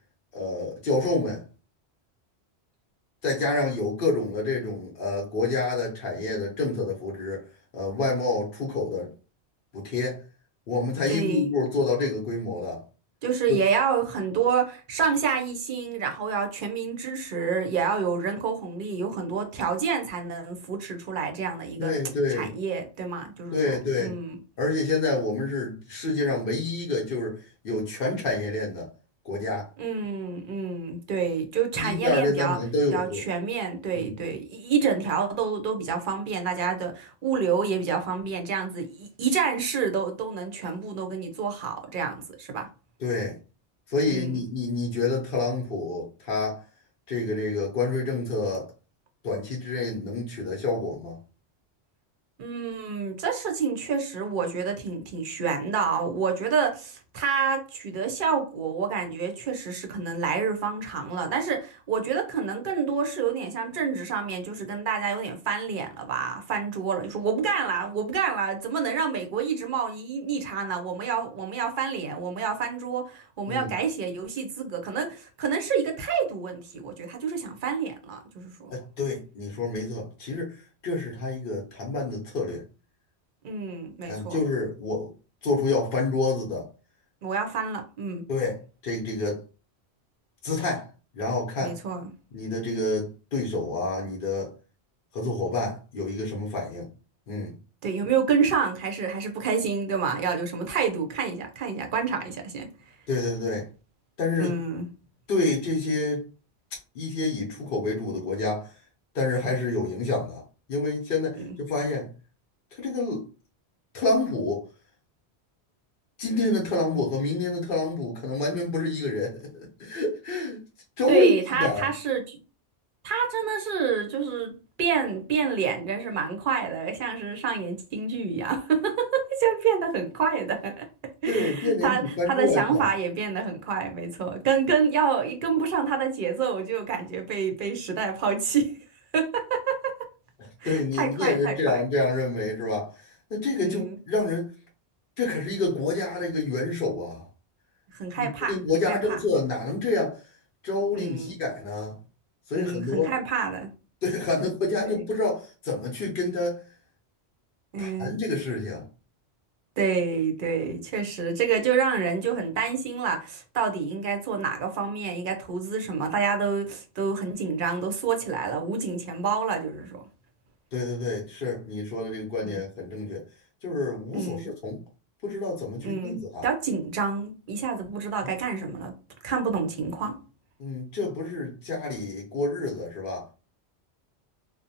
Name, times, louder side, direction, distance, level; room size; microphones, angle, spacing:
voice 1, 0.3-1.4 3.2-7.4 7.7-9.1 9.7-10.2 10.7-12.8 13.5-13.6 21.8-22.5 23.5-24.1 24.6-27.4 27.6-28.9 29.2-29.7 31.7-33.2 33.9-34.2 43.0-43.4 43.9-46.6 47.1-48.7 49.2-51.2 73.5-73.7 78.7-80.5 80.8-82.6 84.1-85.1 85.4-86.7 88.3-89.4 90.4-90.9 91.1-91.8 92.3-94.5 95.1-96.9 97.3-97.5 103.1-103.7 104.2-104.6 105.3-106.2 106.9-108.7 109.1-110.4 110.7-112.1 112.7-113.2 113.9-114.6 116.2-120.6 121.0-121.9 131.3-132.8 140.6-144.5 145.2-147.3 148.2-150.2 150.6-152.0 152.5-153.1 154.0-156.6 157.8-158.8 170.7-173.2 173.6-174.8 175.2-176.5 180.6-183.3, left 3 dB, 60° left, 0.8 m, -28 dB
voice 2, 11.1-11.5 13.2-22.0 22.3-24.4 29.8-32.6 32.9-42.7 44.1-44.4 52.4-78.7 83.4-84.4 87.2-88.2 91.6-92.0 97.8-102.7 104.4-104.9 111.4-111.6 121.1-122.4 123.0-124.5 124.8-130.8 131.2-132.0 132.3-138.7 139.1-139.9 140.6-141.8 143.4-144.0 147.9-149.2 150.9-151.3 152.5-153.7 154.9-155.0 157.7-158.2 159.8-170.0 172.4-172.6 174.1-174.5 175.8-178.9 179.2-180.2, right 6 dB, 60° right, 0.6 m, -28 dB
2.6 x 2.1 x 2.6 m
omnidirectional pair, 1.1 m